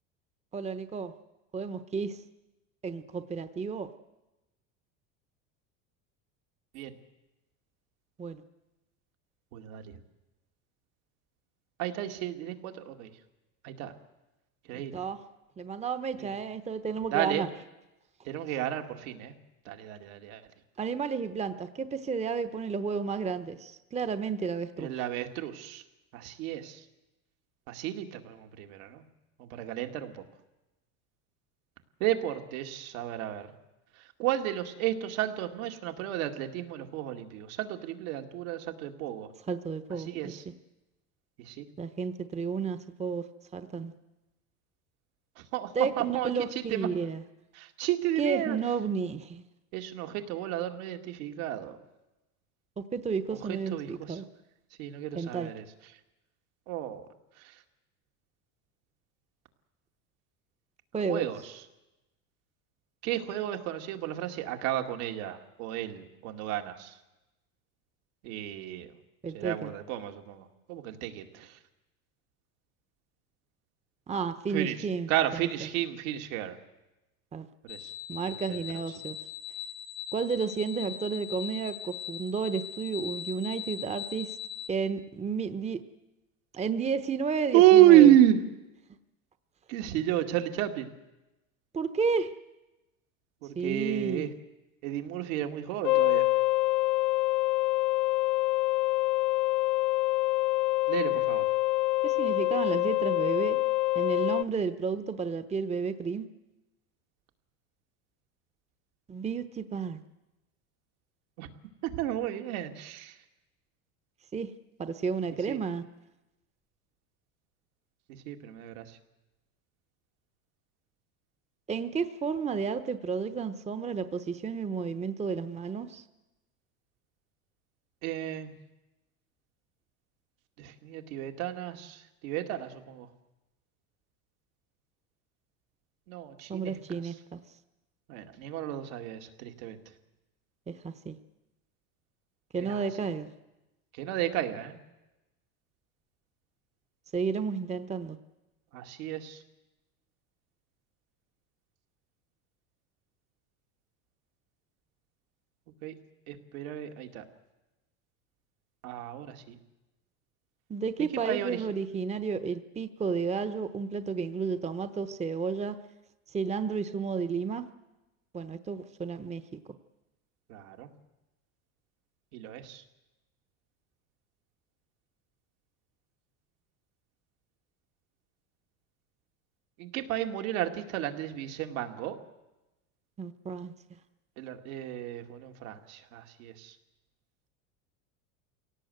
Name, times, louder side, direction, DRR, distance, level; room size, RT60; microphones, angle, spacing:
voice 1, 0.5-1.1 1.5-2.2 2.8-3.9 8.2-8.4 14.9-15.2 15.6-17.5 20.8-24.9 39.5-40.3 41.8-43.2 43.5-43.9 45.7-47.2 48.2-49.4 52.8-54.2 55.2-55.5 60.9-61.3 69.2-69.7 74.1-75.5 77.3-77.5 78.1-79.2 80.1-84.4 84.7-85.8 86.5-88.1 91.7-92.3 93.6-94.3 102.0-103.6 103.9-106.3 109.1-110.0 114.3-114.5 114.8-115.8 121.7-126.0 136.5-137.4 140.7-141.2 142.5-143.3 147.1-148.2 160.7-165.8 166.3-167.6 168.3-169.4 183.2-183.7, right 5 dB, 15° right, 11 dB, 0.9 m, -32 dB
voice 2, 9.5-10.0 11.8-13.1 13.6-13.9 14.7-15.0 16.2-16.3 17.1-17.4 18.2-19.3 19.7-20.4 24.8-25.8 26.1-26.8 27.7-29.0 29.4-30.2 32.0-33.5 33.9-39.3 40.1-40.4 41.4-41.7 45.4-46.9 47.5-48.6 49.7-51.8 53.3-54.2 54.8-55.6 56.7-57.1 57.4-57.6 61.1-61.5 63.0-67.0 68.2-68.9 69.3-71.6 74.5-76.6 77.7-77.9 78.7-78.8 87.5-88.4 89.7-90.9 93.4-94.3 94.8-96.3 100.9-101.4 111.4-111.5 111.8-113.2 115.5-115.6 118.1-119.0 128.0-128.5 130.6-133.1 136.1-137.0 138.1-139.8 142.6-142.9 143.9-144.8 148.7-149.4 155.8-155.9 156.3-157.2 158.8-159.6 161.0-161.6 170.5-170.9 172.3-172.8 179.8-182.2 184.4-186.8, right 12 dB, 75° right, 5 dB, 2.4 m, -30 dB
sound 1, 77.7-84.7, left 10 dB, 80° left, 1.7 m, -40 dB
sound 2, 95.8-104.4, left 19 dB, 45° left, 0.7 m, -26 dB
25.5 x 17.5 x 8.0 m, 1.0 s
supercardioid pair, 120°, 42 cm